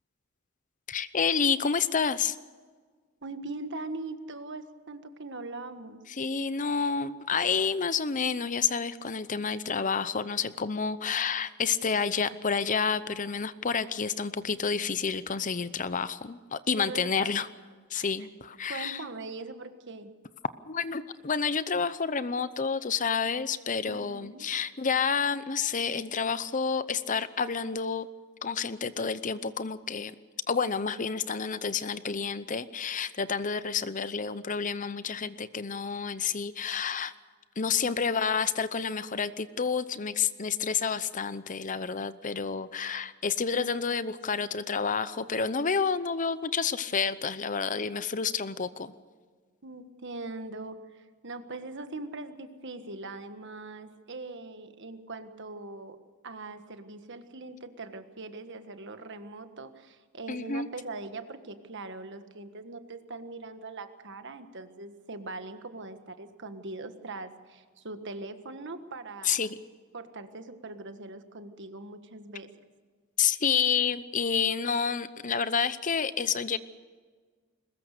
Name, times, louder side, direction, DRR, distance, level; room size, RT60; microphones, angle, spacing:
voice 1, 0.9-2.4 6.2-17.5 17.9-19.0 20.7-28.1 28.4-30.1 30.5-37.1 37.6-48.9 60.3-60.7 69.2-69.5 73.2-76.6, left 6 dB, 35° left, 15 dB, 0.7 m, -29 dB
voice 2, 3.2-6.0 16.7-17.4 17.9-18.0 18.7-20.1 23.8-24.5 49.6-56.0 56.2-69.5 69.9-72.5, right 3 dB, 55° right, 9 dB, 1.5 m, -41 dB
22.0 x 20.0 x 6.7 m, 1.5 s
head